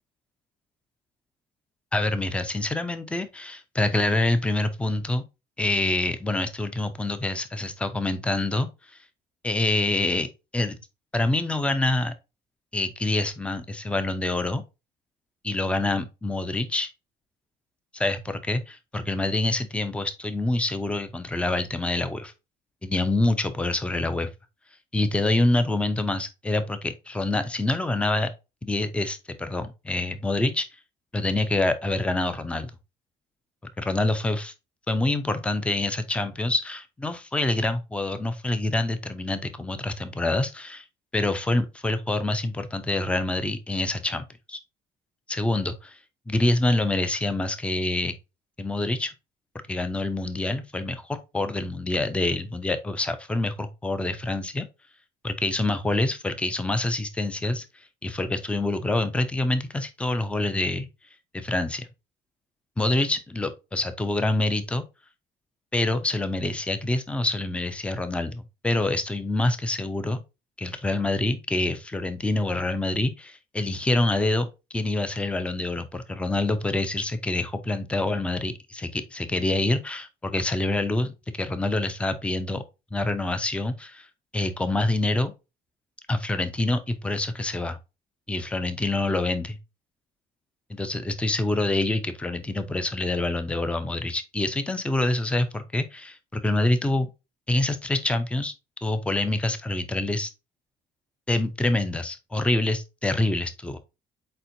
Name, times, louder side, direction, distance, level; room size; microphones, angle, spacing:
voice 1, 1.9-5.2 5.6-9.0 9.4-10.3 10.5-10.8 11.1-12.1 12.7-14.6 15.4-16.9 17.9-22.3 22.8-24.3 24.9-28.3 28.6-30.7 31.1-32.7 33.8-34.5 34.9-40.8 41.1-44.6 45.3-46.0 46.3-48.1 48.6-49.1 49.7-54.7 55.2-60.9 61.3-61.9 62.8-64.8 65.7-70.2 70.6-74.5 74.7-82.6 82.9-84.1 84.3-85.3 86.1-87.8 88.3-89.6 90.7-97.1 97.5-98.5 98.8-100.3 101.3-103.8, left 2 dB, 5° left, 0.5 m, -26 dB
4.3 x 4.2 x 2.6 m
cardioid pair, 110°, 17 cm